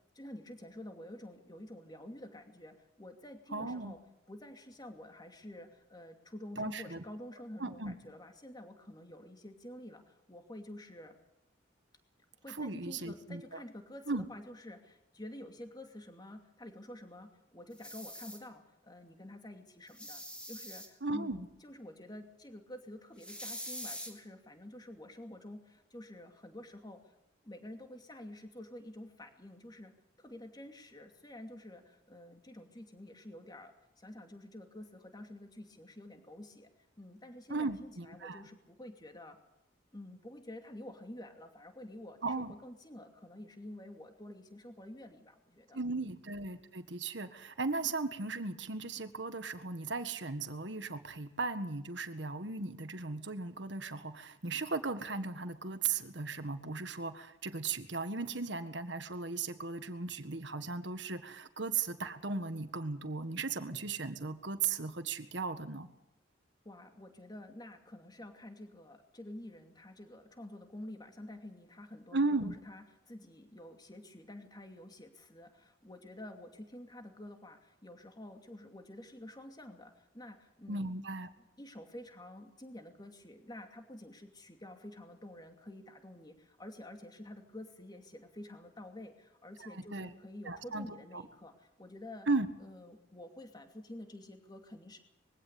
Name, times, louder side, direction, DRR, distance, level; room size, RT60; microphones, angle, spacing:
voice 1, 0.1-4.0 4.3-11.1 12.4-27.1 27.4-29.9 30.2-36.7 37.0-39.4 39.9-46.1 66.6-80.9 81.4-92.3 92.6-95.0, left 1 dB, 20° left, 5 dB, 2.6 m, -49 dB
voice 2, 3.5-3.9 6.6-7.0 7.6-7.9 12.5-13.6 14.1-14.2 21.0-21.5 37.5-38.4 42.2-42.5 45.7-65.9 72.1-72.5 80.7-81.3 89.9-90.1 90.4-90.8 91.1-91.2 92.3-92.5, right 3 dB, 65° right, 10 dB, 1.7 m, -36 dB
sound 1, 17.7-18.4 19.9-20.9 23.2-24.1, equal, 5° left, 3.9 m, -44 dB
22.0 x 16.5 x 8.4 m, 0.90 s
head